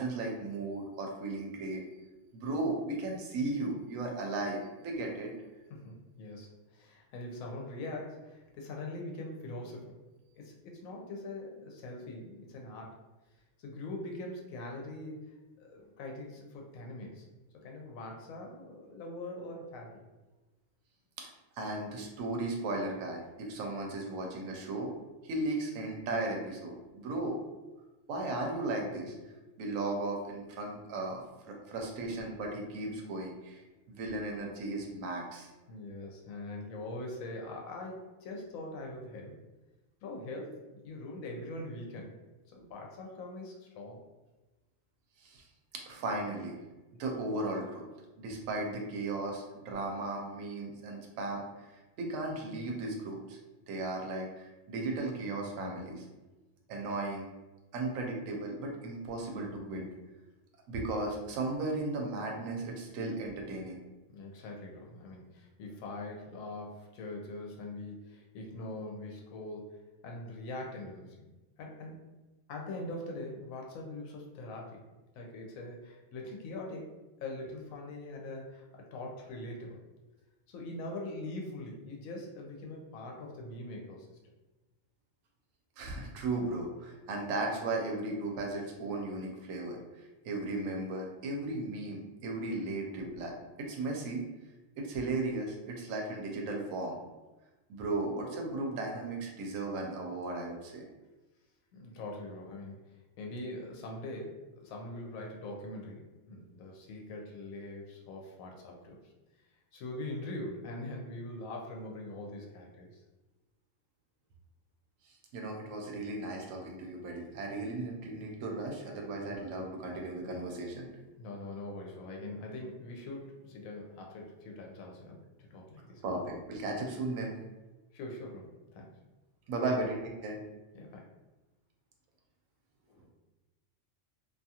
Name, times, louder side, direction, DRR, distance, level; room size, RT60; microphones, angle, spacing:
voice 1, 0.0-1.8 2.3-5.3 21.2-21.3 21.6-24.9 25.2-27.4 28.1-29.1 29.6-33.6 33.9-35.5 45.2-45.5 45.7-46.6 47.0-47.8 48.2-51.7 52.0-53.4 53.7-56.1 56.7-57.3 57.7-59.8 60.7-63.8 85.8-94.2 94.8-97.0 97.7-100.8 115.0-120.9 126.0-127.4 129.5-130.0 130.2-130.4, right 2 dB, 80° right, 1 dB, 1.0 m, -36 dB
voice 2, 5.7-10.0 10.4-13.0 13.6-17.3 17.6-20.0 29.1-29.2 35.7-39.4 40.0-40.6 40.8-42.2 42.5-44.0 63.0-63.1 64.1-71.3 71.6-72.0 72.5-74.8 75.2-76.9 77.2-79.8 80.5-84.2 101.7-102.8 103.2-109.0 109.7-113.0 119.3-119.5 121.2-126.2 127.9-128.9 129.7-129.9 130.7-131.1 132.9-133.1, left 2 dB, 85° left, 0 dB, 1.0 m, -43 dB
2.6 x 2.3 x 2.7 m, 1.1 s
omnidirectional pair, 1.4 m